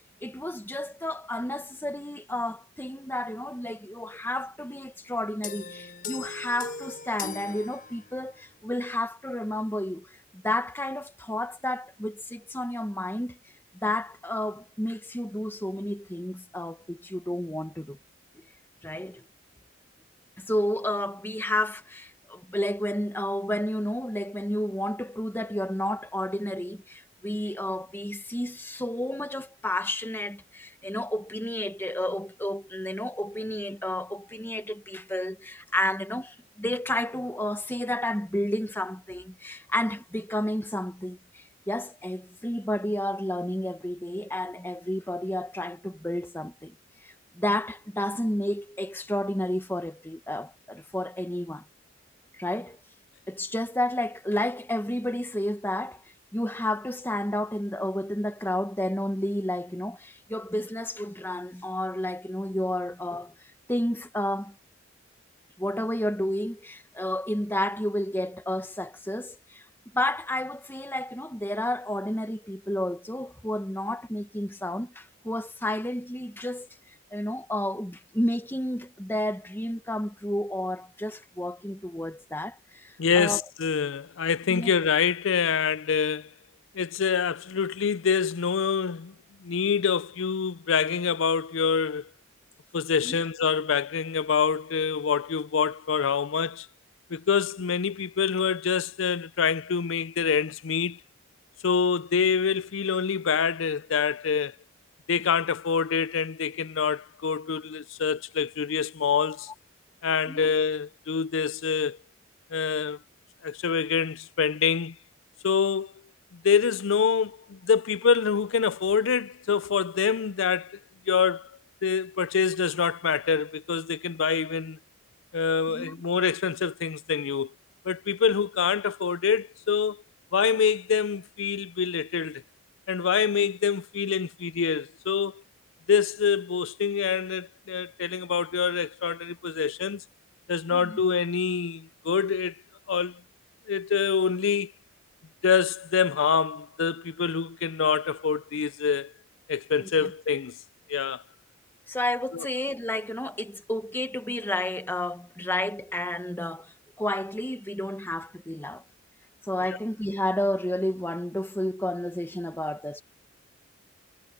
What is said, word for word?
It was just the unnecessary uh, thing that, you know, like, you have to be extraordinary, you have to stand, and you know people will have to remember you. That kind of thoughts that which sits on your mind, that uh, makes you do so many things uh, which you don't want to do, right? So uh, we have, like, when uh, when you know, like, when you want to prove that you're not ordinary, we uh, we see so much of passionate, you know, opinionated uh, op- op- you know opinion uh, opinionated people. And you know they try to uh, say that I'm building something and becoming something. Yes, everybody are learning every day, and everybody are trying to build something. That doesn't make extraordinary for every uh, for anyone, right? It's just that, like like everybody says that you have to stand out in the uh, within the crowd, then only, like, you know your business would run, or like, you know your uh, things, uh, whatever you're doing, uh, in that you will get a success. But I would say, like, you know there are ordinary people also who are not making sound, who are silently just, you know uh, making their dream come true, or just working towards that. uh, Yes, uh, I think you're right, and uh, it's uh, absolutely there's no need of you bragging about your possessions or bragging about uh, what you bought for how much, because many people who are just uh, trying to make their ends meet, so they will feel only bad uh, that uh, they can't afford it and they cannot go to l- such luxurious malls and yeah, uh, do this. Uh, uh, extravagant spending. So there is no the people who can afford it. So for them, that your the purchase does not matter because they can buy even uh, yeah, more expensive things than you. But people who can't afford it, so why make them feel belittled and why make them feel inferior? So this uh, boasting and uh, uh, telling about your extraordinary possessions does not do any good. It all it uh, only does them harm. The people who cannot afford these uh, expensive yeah. things. Yeah. So I would say, like, you know it's okay to be right, uh, right, and uh, quietly. We don't have to be loud. So I think we had a really wonderful conversation about this.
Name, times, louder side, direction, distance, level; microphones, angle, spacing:
voice 1, 0.2-13.4 13.8-18.0 18.8-19.2 20.4-46.7 47.0-51.6 52.3-52.8 53.3-56.0 56.3-63.3 63.7-64.5 65.6-69.6 69.9-76.7 77.1-83.4 84.5-84.7 93.0-93.2 110.2-110.5 125.7-125.9 140.7-141.0 149.8-150.1 151.9-158.8 159.4-163.0, left 1 dB, 10° left, 1.2 m, -31 dB
sound 1, 5.4-8.4, left 5 dB, 45° left, 7.1 m, -39 dB
voice 2, 83.0-86.3 86.7-89.1 89.4-92.0 92.7-96.7 97.1-101.0 101.6-104.5 105.1-109.5 110.0-112.0 112.5-113.0 113.4-114.9 115.4-115.9 116.3-120.8 121.1-121.5 121.8-124.8 125.3-127.5 127.9-130.0 130.3-132.4 132.9-135.4 135.9-140.0 140.5-142.5 142.9-143.2 143.7-144.7 145.4-149.1 149.5-150.5 150.9-151.2 152.3-152.5, left 6 dB, 80° left, 0.5 m, -25 dB
head